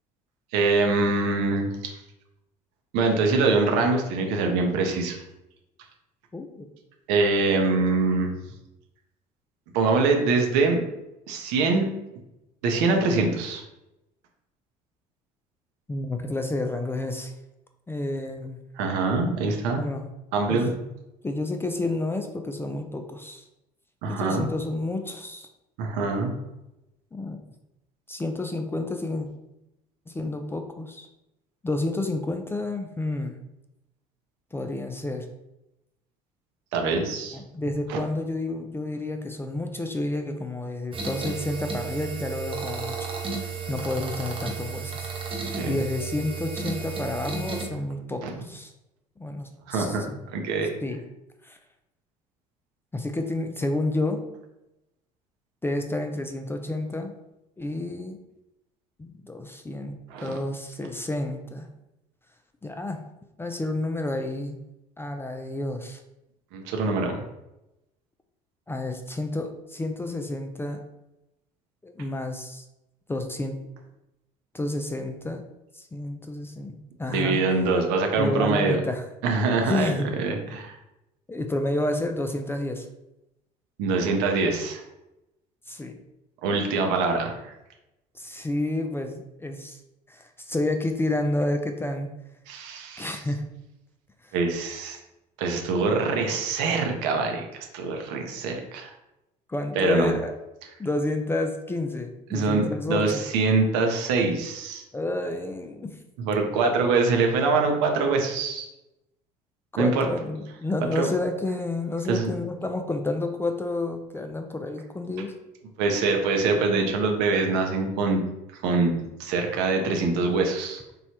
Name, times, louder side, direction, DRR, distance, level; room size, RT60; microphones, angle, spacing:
voice 1, 0.5-1.9 2.9-5.2 7.1-8.4 9.7-10.8 11.3-11.9 12.6-13.6 18.8-19.9 20.3-20.8 24.0-24.4 25.8-26.3 36.7-37.4 37.9-38.0 45.6-45.8 48.2-48.3 49.7-50.0 50.3-50.7 60.1-60.4 66.5-67.2 77.1-78.8 79.2-79.9 80.2-80.8 83.8-84.8 86.4-87.5 92.5-93.2 94.3-95.0 95.4-98.9 99.7-100.1 102.3-104.8 106.2-108.7 109.8-110.1 110.8-111.1 112.1-112.3 115.8-118.2 118.5-118.9 119.2-121.0, right 3 dB, 65° right, 3 dB, 0.6 m, -24 dB
voice 2, 6.3-6.7 15.9-17.3 17.9-18.6 19.8-20.1 20.5-20.6 21.2-23.5 24.1-25.5 27.1-27.4 28.1-29.3 30.1-31.1 31.6-33.4 34.5-35.3 37.3-45.1 45.7-48.7 49.2-50.2 50.8-51.0 51.4-51.6 52.9-54.2 55.6-57.1 57.6-58.2 59.0-61.7 62.6-63.0 63.4-64.6 65.0-66.0 68.7-70.8 71.8-72.7 73.1-73.6 74.5-75.4 75.7-77.4 78.1-79.0 79.7-80.1 81.3-82.9 85.7-86.0 88.1-89.8 90.1-92.1 93.0-93.4 94.2-94.3 99.5-100.3 100.8-103.2 104.9-106.0 109.7-115.3, left 2 dB, 10° left, 5 dB, 0.3 m, -30 dB
sound 1, 40.9-47.7, right 5 dB, 25° right, 0.7 m, -33 dB
3.0 x 2.3 x 2.8 m, 0.91 s
hypercardioid pair, 60°, 20 cm